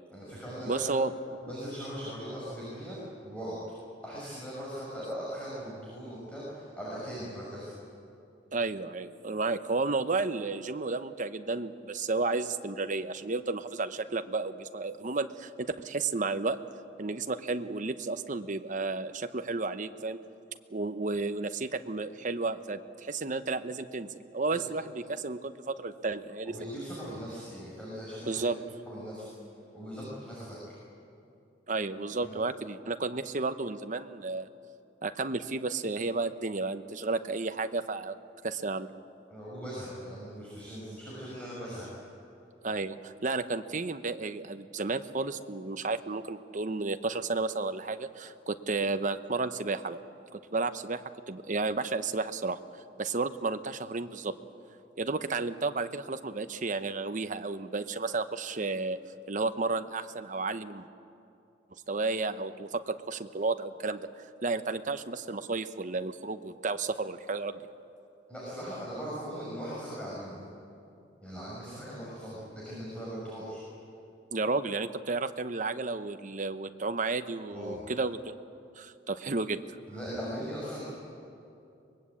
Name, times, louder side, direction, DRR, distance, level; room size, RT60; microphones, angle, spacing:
voice 1, 0.1-0.8 1.4-3.6 4.0-7.7 24.5-24.6 26.4-28.6 28.9-29.3 29.7-30.6 32.2-32.4 39.3-41.9 68.3-70.4 71.2-73.6 77.5-77.8 79.9-81.0, equal, 5° left, -7 dB, 6.2 m, -39 dB
voice 2, 0.6-1.1 8.5-16.6 17.0-20.2 20.7-26.5 28.3-28.6 31.7-34.5 35.0-38.1 38.4-38.9 42.6-50.0 50.5-51.0 51.3-52.6 53.0-54.3 55.0-59.0 59.3-60.8 61.7-64.1 64.4-67.6 74.3-78.3 78.8-79.6, right 3 dB, 45° right, 9 dB, 0.9 m, -32 dB
23.5 x 21.5 x 8.5 m, 2.7 s
head